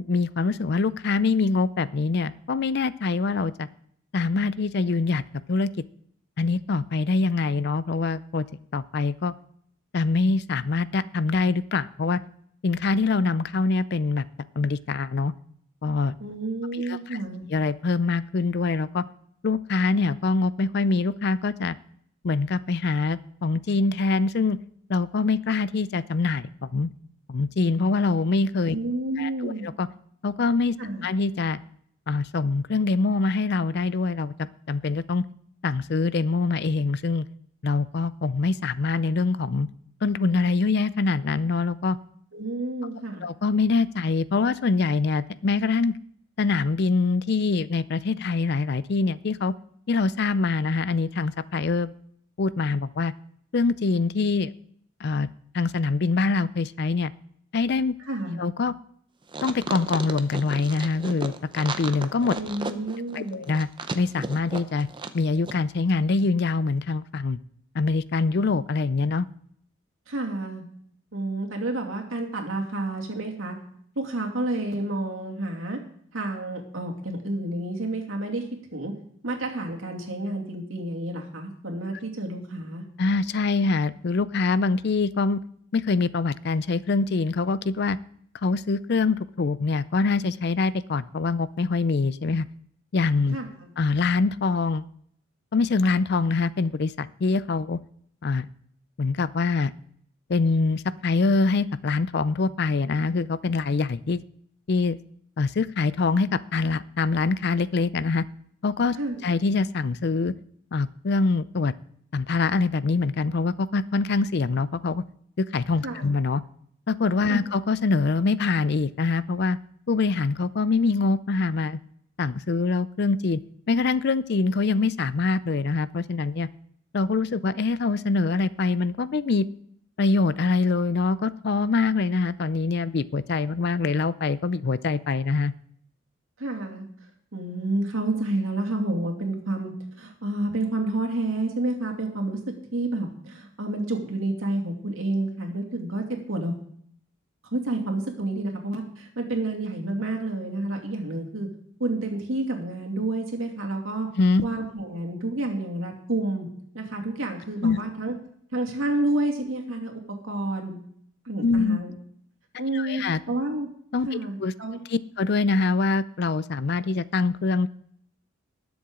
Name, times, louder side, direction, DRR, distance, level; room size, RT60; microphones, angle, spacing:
voice 1, 0.0-3.7 4.1-5.2 5.5-5.7 6.4-8.5 8.7-9.3 9.9-12.2 12.6-14.2 14.6-15.3 15.8-16.2 16.9-17.2 17.5-19.0 19.4-21.8 22.2-24.6 24.9-26.9 27.3-28.8 29.2-29.9 30.2-30.8 31.0-31.6 32.1-35.2 35.6-37.2 37.6-39.7 40.0-42.0 43.2-46.0 46.4-49.5 49.9-51.9 52.4-53.1 53.5-54.5 55.0-55.3 55.5-57.1 57.5-58.0 58.4-58.7 59.4-62.3 63.2-63.7 63.9-64.9 65.1-67.4 67.7-69.3 83.0-85.4 85.7-88.0 88.4-92.5 92.9-93.4 93.8-94.9 95.5-97.8 98.2-98.5 99.0-99.7 100.3-104.2 104.7-105.0 105.4-108.3 108.6-109.0 109.2-110.3 110.7-111.7 112.1-115.0 115.4-116.4 116.9-119.6 119.9-121.8 122.2-123.4 123.7-126.5 126.9-129.5 130.0-135.5 154.2-154.5 157.6-157.8 161.4-161.8 162.7-163.2 163.9-164.5 164.9-167.7, left 4 dB, 55° left, 17 dB, 0.4 m, -24 dB
voice 2, 16.2-17.5 28.7-29.7 30.8-31.0 42.3-43.3 58.1-58.4 62.4-63.4 70.1-70.6 71.1-73.6 74.0-75.8 76.1-78.4 78.7-78.9 79.2-82.9 93.3-93.7 109.0-109.2 115.8-116.1 117.3-117.4 136.4-136.9 137.3-146.5 147.5-151.5 151.8-154.1 154.4-156.5 156.7-158.1 158.5-160.8 161.3-161.9 162.6-163.7 164.1-164.8, right 2 dB, 80° right, 1 dB, 2.5 m, -29 dB
sound 1, 59.3-65.2 65.4-65.5, right 3 dB, 25° right, 0.7 m, -34 dB
20.0 x 7.1 x 3.8 m, 0.65 s
head